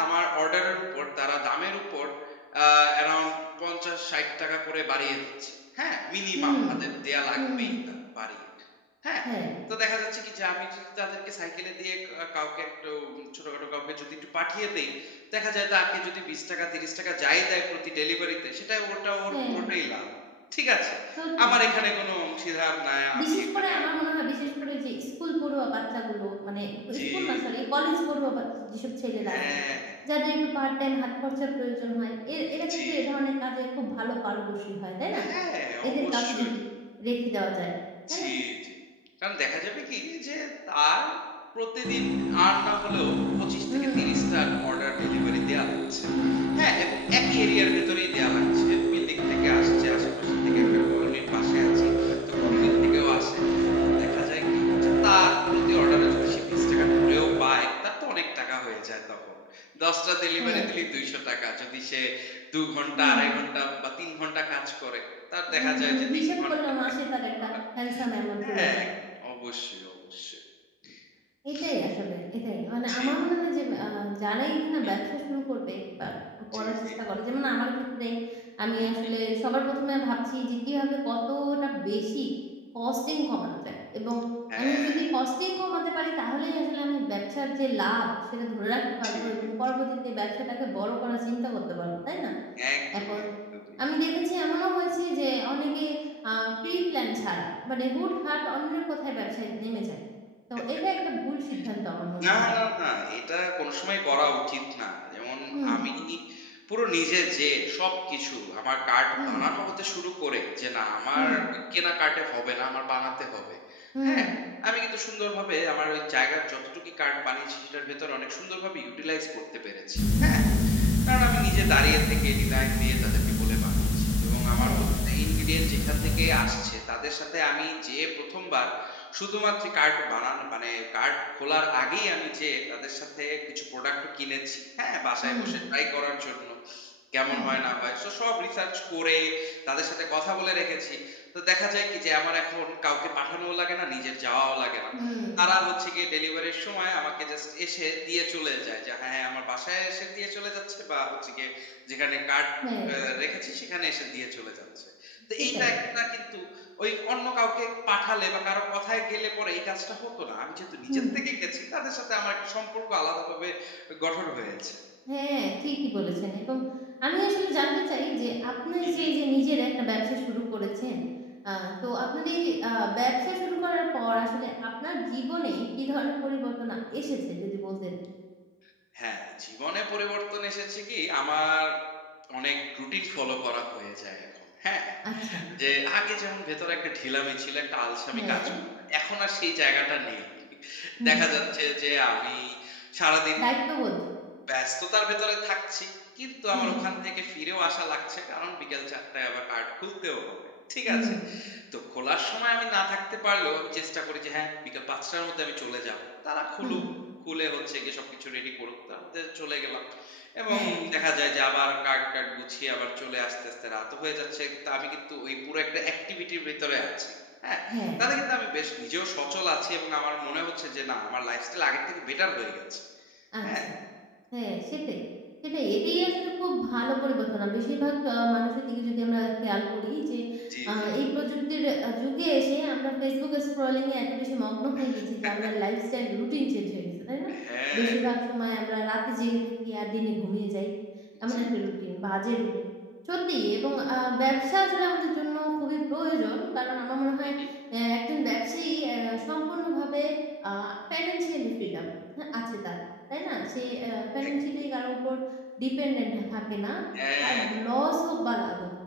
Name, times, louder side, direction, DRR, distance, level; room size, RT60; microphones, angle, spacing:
voice 1, 0.0-6.5 6.8-8.5 9.0-9.2 9.7-14.1 14.3-20.1 20.5-23.9 26.9-27.4 29.3-30.0 32.5-33.1 35.1-36.5 38.1-38.8 39.2-41.2 41.5-43.7 44.0-50.6 50.9-53.7 54.0-65.0 65.3-66.6 67.4-67.5 67.9-68.1 68.4-68.8 69.2-70.4 70.8-71.0 71.5-71.7 72.9-73.2 74.8-74.9 76.5-77.0 78.8-78.9 84.5-85.1 89.0-89.5 92.6-93.8 102.2-114.3 114.6-116.6 117.0-124.7 125.1-131.1 131.4-150.6 150.9-152.5 152.8-164.8 168.8-169.1 178.9-181.8 182.3-184.3 184.6-188.4 188.9-190.3 190.6-193.5 194.5-200.4 200.8-201.0 201.3-203.0 203.2-206.0 206.2-206.8 207.2-217.1 217.4-222.8 223.4-223.7 230.5-231.0 234.8-234.9 235.2-235.3 237.3-237.9 241.3-241.5 247.2-247.5 253.1-253.2 254.2-254.3 256.9-257.5, left 3 dB, 50° left, 3 dB, 0.7 m, -29 dB
voice 2, 6.3-6.8 7.4-7.7 9.2-9.6 19.3-19.7 21.2-21.5 23.1-29.6 30.0-35.2 35.8-36.6 37.0-37.8 38.1-38.3 43.7-44.2 46.1-46.4 50.5-50.8 52.4-52.8 60.4-60.7 62.9-63.3 65.5-68.7 71.4-76.1 76.5-82.3 82.7-84.2 84.5-92.3 92.9-93.3 93.8-96.0 96.2-100.0 100.5-102.5 105.5-105.8 109.2-109.4 111.1-111.4 113.9-114.3 120.2-120.6 124.6-124.9 135.2-135.5 137.3-137.5 144.9-145.4 152.6-153.0 155.4-155.7 160.9-161.1 165.1-166.6 167.0-171.0 171.4-178.0 185.0-185.4 188.1-188.5 191.0-191.2 193.4-194.0 196.5-196.8 200.9-201.2 206.6-206.9 210.5-210.7 217.7-218.0 223.3-223.5 224.3-225.0 225.4-240.7 241.2-242.6 243.1-250.2 250.4-252.8 253.1-255.2 255.6-256.8 257.2-258.7, right 1 dB, 20° right, -1 dB, 1.4 m, -30 dB
sound 1, 41.8-57.4, right 1 dB, 60° right, 1.2 m, -24 dB
sound 2, 119.9-126.4, left 2 dB, 75° left, 1.0 m, -24 dB
7.2 x 5.6 x 5.8 m, 1.4 s
head